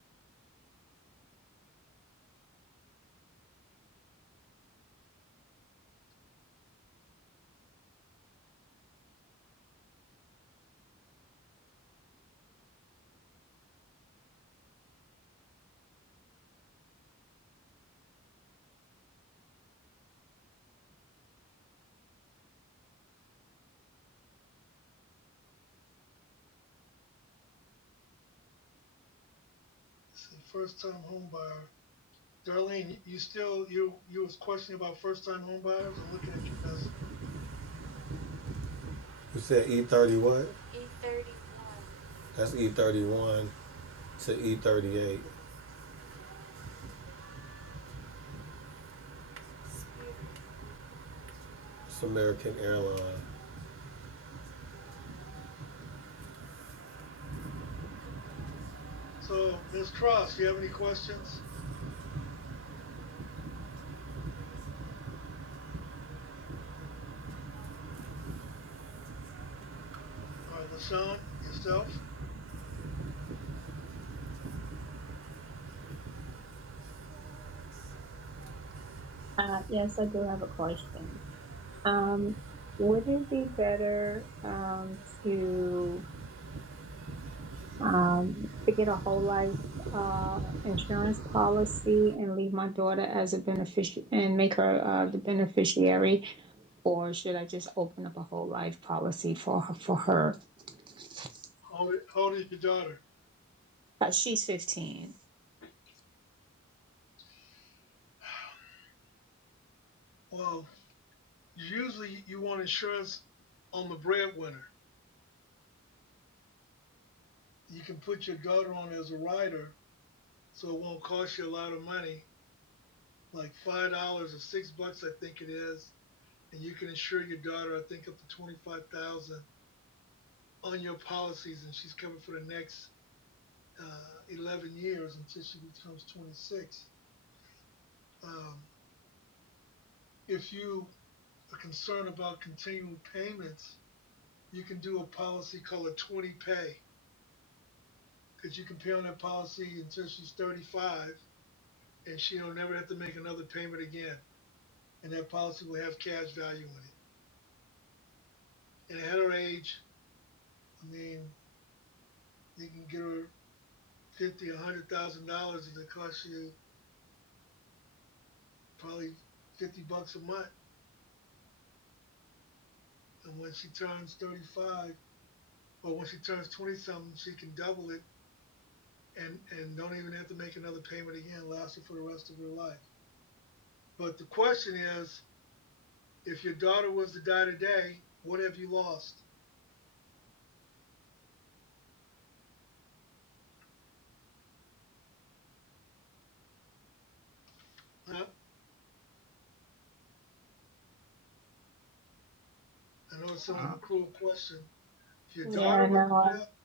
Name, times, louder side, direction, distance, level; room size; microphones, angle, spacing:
voice 1, 30.2-31.7 32.5-36.9 59.2-61.4 70.5-72.0 101.6-103.0 105.6-105.7 108.2-108.9 110.3-110.8 111.6-113.2 113.7-114.7 117.7-119.7 120.6-122.2 123.3-125.9 126.5-129.4 130.6-132.9 133.8-136.8 138.2-138.6 140.3-140.9 141.6-143.7 144.5-146.8 148.4-151.1 152.1-154.2 155.0-156.9 158.9-159.8 160.8-161.3 162.6-163.3 164.2-166.5 168.8-169.2 169.6-170.5 173.2-174.9 175.8-178.0 179.2-182.8 184.0-185.2 186.3-189.1 198.1-198.3 203.1-204.7 205.3-206.0 206.3-206.4, left 5 dB, 70° left, 0.6 m, -36 dB
voice 2, 36.3-39.0 39.3-41.8 42.2-43.8 44.1-45.3 46.2-46.7 47.0-48.5 49.1-49.2 49.7-50.4 51.2-51.3 51.6-53.5 54.3-54.4 54.7-56.7 56.9-59.3 61.5-70.9 72.3-76.4 76.7-76.8 77.1-77.5 78.4-79.3 81.3-81.6 84.6-84.7 86.4-87.8 89.9-91.1, right 3 dB, 65° right, 0.6 m, -36 dB
voice 3, 79.4-81.2 81.8-82.4 82.8-85.0 85.2-86.1 87.8-89.5 89.9-96.5 96.8-100.4 100.7-101.3 104.0-105.1 203.5-203.8 205.4-206.4, right 3 dB, 20° right, 0.4 m, -29 dB
3.0 x 2.2 x 3.8 m
head